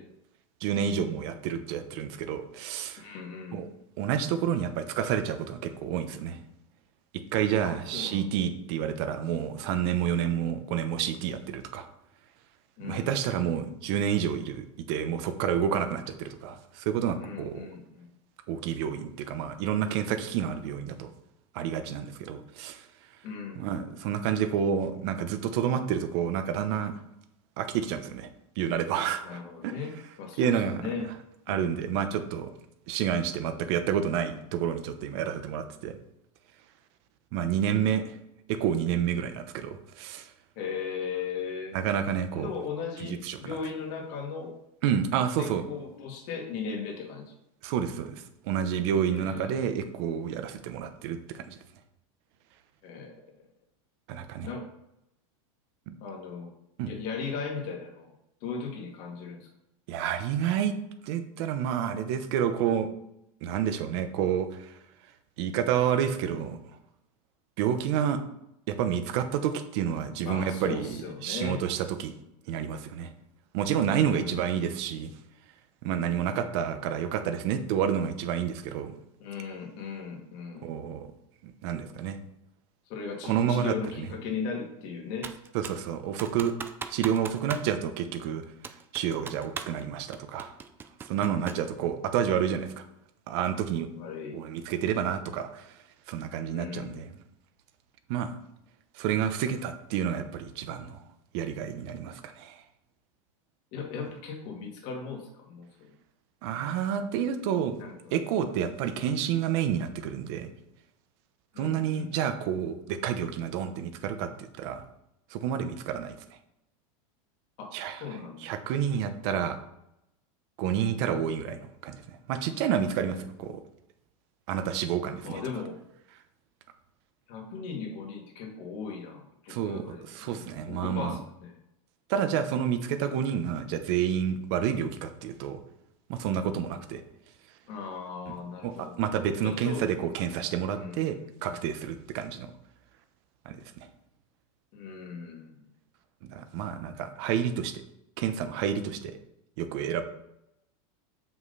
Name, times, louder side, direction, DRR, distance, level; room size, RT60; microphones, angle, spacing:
voice 1, 0.6-3.0 3.5-3.7 4.0-6.4 7.3-11.9 12.8-17.7 18.5-21.1 21.5-22.9 23.6-26.9 27.6-28.3 28.6-29.2 29.6-29.7 30.4-30.8 31.5-32.5 32.9-36.0 37.3-38.1 38.5-40.3 41.7-42.5 43.0-43.4 44.8-45.6 47.6-51.6 54.1-54.5 55.9-56.0 56.8-56.9 59.9-60.7 61.0-62.9 63.4-64.7 65.4-66.6 67.6-68.2 68.7-72.1 72.5-73.1 73.5-75.1 75.8-79.0 80.6-81.1 81.4-82.2 83.2-83.7 85.5-86.5 86.9-90.5 91.1-92.8 93.3-93.9 94.3-95.8 96.1-97.1 98.1-98.4 98.9-101.0 101.3-102.6 106.4-107.8 108.1-110.5 111.6-114.3 114.6-114.8 115.3-116.1 117.7-118.0 118.4-119.6 120.6-123.6 124.5-125.4 129.5-131.2 132.1-135.6 136.1-137.0 138.3-138.4 138.6-142.5 143.4-143.6 146.3-147.8 148.2-149.2 149.6-150.0, right 8 dB, 50° right, 9 dB, 1.0 m, -29 dB
voice 2, 3.0-3.6 7.6-8.2 12.8-13.1 17.2-18.1 23.2-23.6 29.2-31.1 31.5-31.8 40.6-41.8 42.3-44.5 45.4-47.3 49.1-49.7 52.8-53.2 54.4-54.7 56.0-56.5 56.8-58.1 58.4-59.5 70.2-71.6 73.8-74.6 79.2-80.7 82.9-85.3 94.0-94.4 96.5-97.0 103.7-105.7 106.5-106.7 107.8-108.0 111.5-112.1 117.6-118.5 125.2-125.8 127.3-131.5 137.7-139.0 139.4-139.8 140.7-141.6 144.7-145.5, left 5 dB, 50° left, 1 dB, 2.3 m, -37 dB
Computer keyboard, 85.2-85.9 86.2-87.7 88.0-88.1 88.6-89.8 90.1-91.7, right 5 dB, 10° right, 0.4 m, -39 dB
7.3 x 5.9 x 4.1 m, 0.83 s
supercardioid pair, 155°, 17 cm